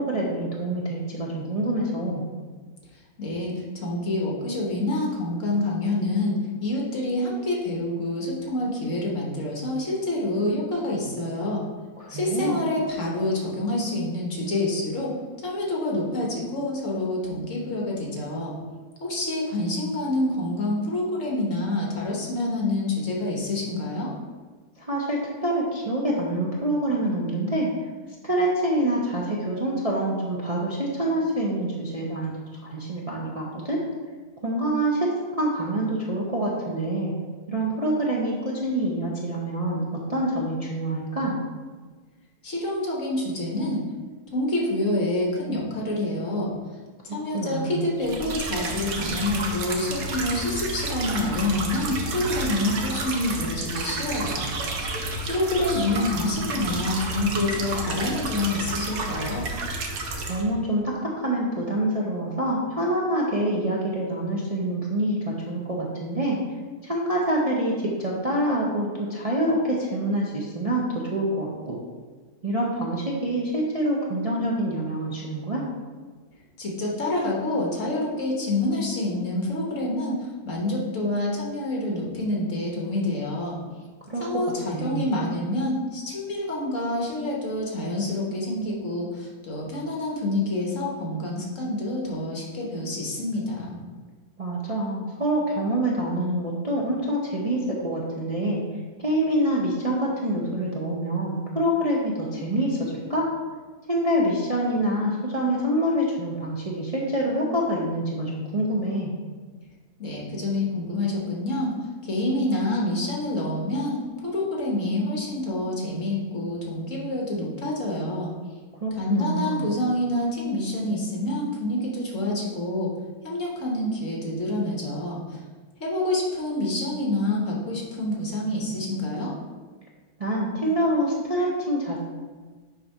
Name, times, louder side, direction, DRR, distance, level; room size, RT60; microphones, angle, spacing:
voice 1, 0.0-2.2 12.0-12.7 24.8-27.7 28.2-32.3 32.6-33.8 34.4-37.1 37.5-39.8 40.1-41.4 47.3-47.8 60.3-66.4 66.8-71.8 72.4-75.6 84.1-84.4 84.7-85.1 94.4-98.6 99.0-103.3 103.9-109.1 118.8-119.7 130.2-132.0, right 1 dB, 35° right, -5 dB, 0.7 m, -26 dB
voice 2, 3.2-11.6 12.1-18.5 19.0-24.1 42.4-43.8 44.3-46.5 47.0-54.5 55.2-59.5 76.6-80.2 80.4-83.6 84.2-93.8 110.0-111.7 112.0-118.3 119.0-122.9 123.2-125.2 125.8-129.3, left 1 dB, 60° left, -2 dB, 1.5 m, -27 dB
sound 1, 48.0-60.4, right 2 dB, 70° right, 1.2 m, -31 dB
7.4 x 3.0 x 5.4 m, 1.4 s
omnidirectional pair, 1.6 m